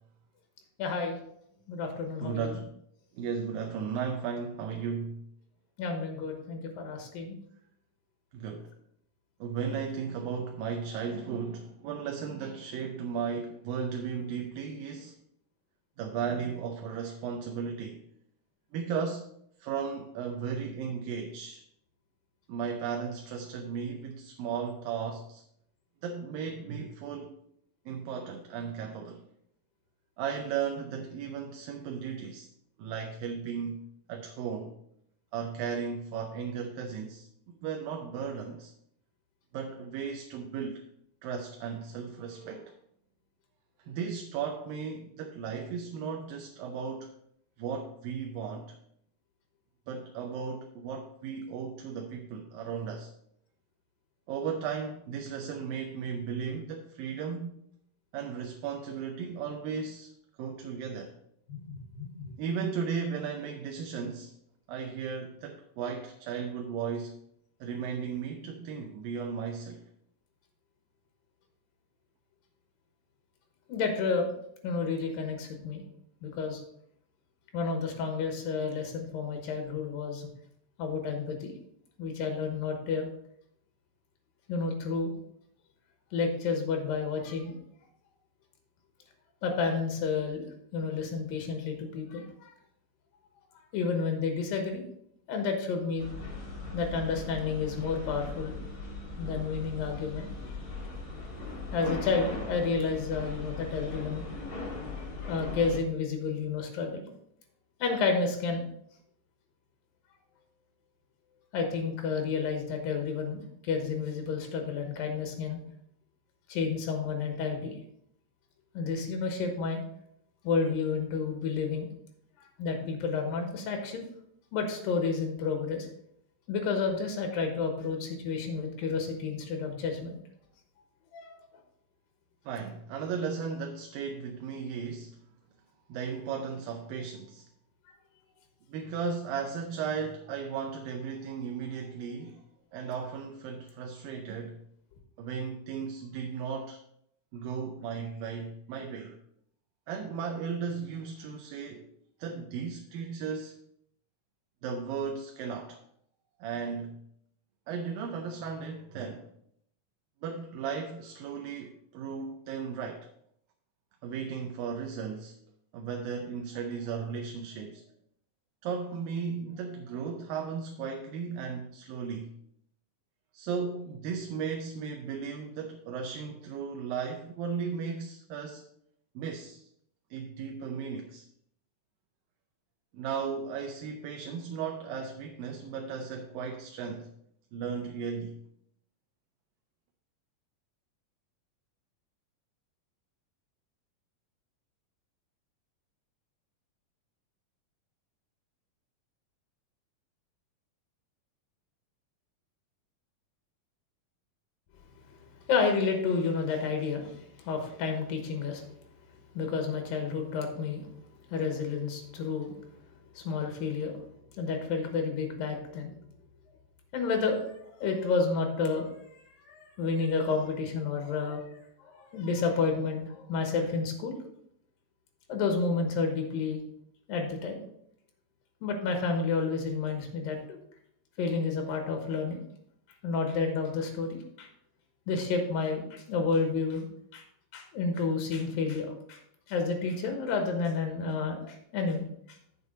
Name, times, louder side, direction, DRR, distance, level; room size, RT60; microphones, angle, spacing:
voice 1, 0.8-1.2 1.7-2.6 5.8-7.4 61.5-62.3 73.7-74.3 74.6-75.8 76.2-76.6 77.5-80.3 80.8-81.5 82.0-83.1 84.5-85.1 86.1-87.6 89.4-90.4 90.7-92.5 93.7-94.8 95.3-96.1 96.7-98.6 99.2-100.3 101.7-104.3 105.2-107.0 107.8-108.6 111.5-115.6 116.5-117.7 118.7-119.8 120.4-121.9 122.4-124.0 124.5-125.9 126.5-130.2 131.1-131.4 205.5-208.6 209.3-210.9 211.3-212.6 213.1-214.0 214.4-215.9 216.9-218.9 219.2-221.4 221.8-224.2 225.3-226.6 227.1-227.6 228.6-230.6 231.2-232.4 233.0-234.5 235.1-237.2 237.5-239.2 239.5-242.4, left 4 dB, 85° left, 3 dB, 2.9 m, -30 dB
voice 2, 2.2-2.7 3.1-5.3 8.3-8.7 9.4-15.2 16.0-18.1 18.7-19.2 19.6-21.6 22.5-25.4 26.0-27.4 27.9-29.2 30.2-32.5 32.8-33.8 34.1-34.8 35.3-38.7 39.5-40.8 41.2-42.8 43.8-47.1 47.6-48.8 49.9-53.1 54.3-57.6 58.1-60.1 60.4-61.1 62.4-64.3 64.7-67.2 67.6-69.8 132.5-135.2 135.9-137.5 138.7-142.4 142.7-144.6 145.2-146.8 147.3-149.2 149.9-151.9 152.2-153.5 154.6-155.8 156.4-157.0 157.7-159.3 160.2-163.1 164.0-165.4 165.7-167.8 168.6-172.3 173.3-178.7 179.2-179.7 180.1-181.3 182.9-187.1 187.5-188.4, right 6 dB, 85° right, 3 dB, 2.5 m, -35 dB
sound 1, 96.0-105.8, left 3 dB, 45° left, 1.4 m, -39 dB
8.4 x 6.8 x 3.8 m, 0.71 s
omnidirectional pair, 4.0 m